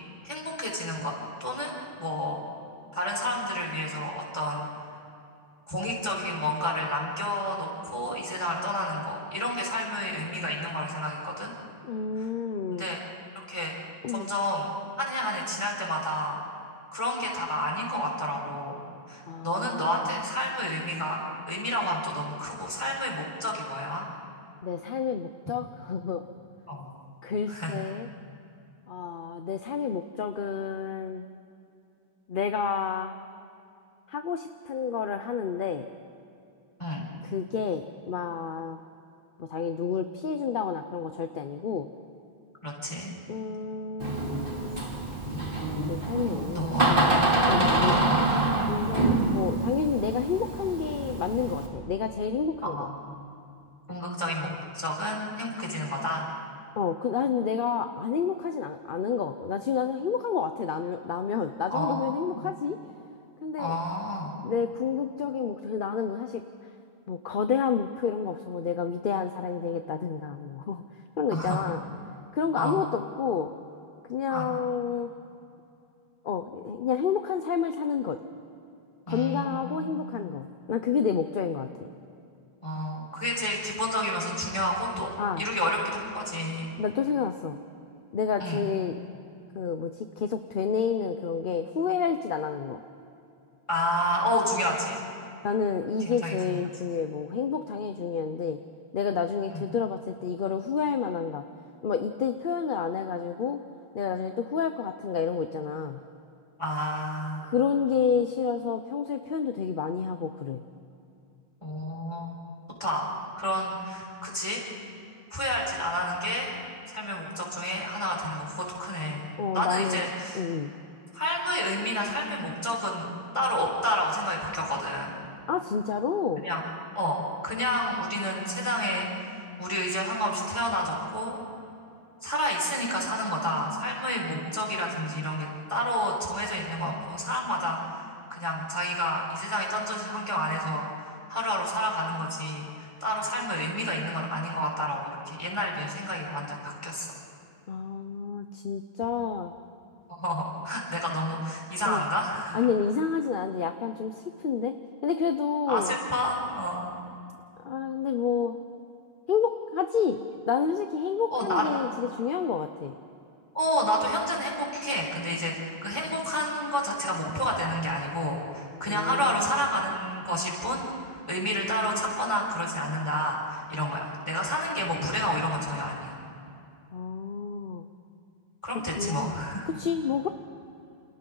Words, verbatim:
행복해지는 것 또는 뭐 다른 사람들을 위해서 어떤 공익적인 뭔가를 남겨놓고 이 세상을 떠나는 거 이런 게 삶의 의미가 있는 거라 생각했거든. 음. 근데 이렇게 점점 한 해 한 해 지날 때마다 그런 게 다가 아닌 것 같더라고. 음. 너는 너한테 삶의 의미가 의미라고 하면 또 너무 크고 삶의 목적이 뭐야? 내 삶의 목적? 어. 글쎄 어, 내 삶의 목적은 내가 하고 싶은 거를 하는데 응. 그게 막 뭐 당연히 누굴 피해 준다거나 그런 거 절대 아니고 그렇지. 음... 내 삶의 목적 뭐 당연히 내가 행복한 게 맞는 것 같아. 내가 제일 행복한 어. 거. 궁극적인 목적은 행복해지는 거다. 어, 그, 난 내가 안 행복하진 않, 않은 것 같고 나 지금 나는 행복한 것 같아. 나는, 나면 나 정도면 어. 행복하지. 근데 어. 내 궁극적인 목표 나는 뭐 사실 뭐 거대한 목표 이런 거 없어. 뭐 내가 위대한 사람이 되겠다든가 뭐 그런 거 있잖아. 그런 거 아무것도 없고 그냥 어 그냥 행복한 삶을 사는 것. 건강하고 음. 행복한 것. 난 그게 내 목적인 것 같아. 어 그게 제일 기본적이면서 중요하고 또 아. 이루기 어렵기도 한 거지. 나 또 생각났어. 내가 음. 제일 그 뭐지 계속 되뇌이는 그런 게 후회할 짓 안 하는 거. 아, 어 중요하지. 나는 이게 제일 중요해. 뭐 행복 당연히 중요한데 내가 나중에 되돌아봤을 때 이거를 후회할 만한가. 뭐 이때 표현을 안 해가지고 내가 나중에 또 후회할 것 같은가 이런 거 있잖아. 아 그런 게 싫어서 평소에 표현도 되게 많이 하고 그래. 어 좋다. 그런 그치 후회할 짓 안 하는 게 삶의 목적 중에 하나가 되는 거 그것도 크네. 어, 나는, 나는 이제 응. 삶의 의미나 삶의 목적은 따로 없다라고 생각이 바뀌었거든. 아 진짜로? 그냥 어 그냥 우리는 세상에 우리 의지와 상관없이 태어나졌고 살아있으니까 사는 거다. 삶의 목적이라든지 이런 게 따로 정해져 있는 거 같고 사람마다 그냥 자기가 이 세상에 던져진 환경 안에서 하루하루 살아가는 거지 따로 삶의 의미가 있는 건 아닌 것 같다라고 이렇게 옛날에 비해 생각이 완전 바뀌었어. 아 진짜? 어, 내가 너무 이상한가? 아니, 아니 이상하진 않은데 약간 좀 슬픈데? 근데 그래도 아 슬퍼? 어. 아 근데 뭐 행복하지? 나는 솔직히 행복한 어, 게 나... 진짜 중요한 것 같아. 어 나도 현재는 행복해. 근데 이제 그 행복한 것 자체가 목표가 되는 게 아니고 그냥 하루하루 살아가는 것일 뿐 의미를 따로 찾거나 그러지 않는다 이런 거야. 내가 사는 게 뭐 불행하고 이런 건 전혀 아니야. 그럼 됐지 뭐. 그치 뭐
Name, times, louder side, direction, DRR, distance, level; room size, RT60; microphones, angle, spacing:
voice 1, 0.2-1.1 1.4-2.4 2.9-4.7 5.7-11.5 12.7-13.0 13.5-13.8 14.1-14.7 15.0-16.4 16.9-18.8 19.1-21.2 21.5-24.1 26.7-26.8 27.5-27.8 36.8-37.1 42.6-43.1 46.5-47.2 52.6-53.1 53.9-56.2 61.7-62.5 63.6-64.3 71.3-71.6 72.6-72.8 74.3-74.5 79.1-79.9 82.6-85.1 85.4-86.7 88.4-88.6 93.7-95.0 96.0-96.6 99.5-99.6 106.6-107.4 111.6-112.3 112.8-113.1 113.3-114.6 115.3-116.6 116.9-119.3 119.5-120.4 121.1-125.2 126.4-126.6 126.9-127.2 127.4-129.3 129.6-131.4 132.2-138.0 138.3-147.1 150.2-152.6 155.7-156.8 161.3-161.6 163.5-176.2 178.6-179.7, left 1 dB, 30° left, -3 dB, 5.0 m, -30 dB
voice 2, 11.8-12.9 14.0-14.3 19.3-20.0 24.6-26.2 27.2-28.1 28.9-31.3 32.3-33.2 34.1-35.9 37.2-38.8 39.4-41.9 43.3-44.9 45.9-47.0 47.5-48.0 48.7-52.9 56.8-62.8 63.4-63.8 64.4-66.4 67.1-70.8 71.2-71.8 72.3-73.5 74.1-75.1 76.2-78.2 79.1-81.7 85.2-85.5 86.8-87.6 88.1-89.0 89.5-92.8 95.4-98.6 98.9-101.4 101.8-103.6 103.9-106.0 107.4-110.6 119.4-120.1 120.3-120.7 125.5-126.5 147.7-149.5 151.8-152.0 152.5-154.8 155.0-155.9 157.6-158.5 159.3-163.0 168.9-169.4 176.9-177.8 179.0-180.3, left 7 dB, 60° left, 8 dB, 0.9 m, -29 dB
Door, 44.0-51.7, right 2 dB, 60° right, 3.2 m, -26 dB
29.0 x 28.0 x 3.9 m, 2.6 s
omnidirectional pair, 1.1 m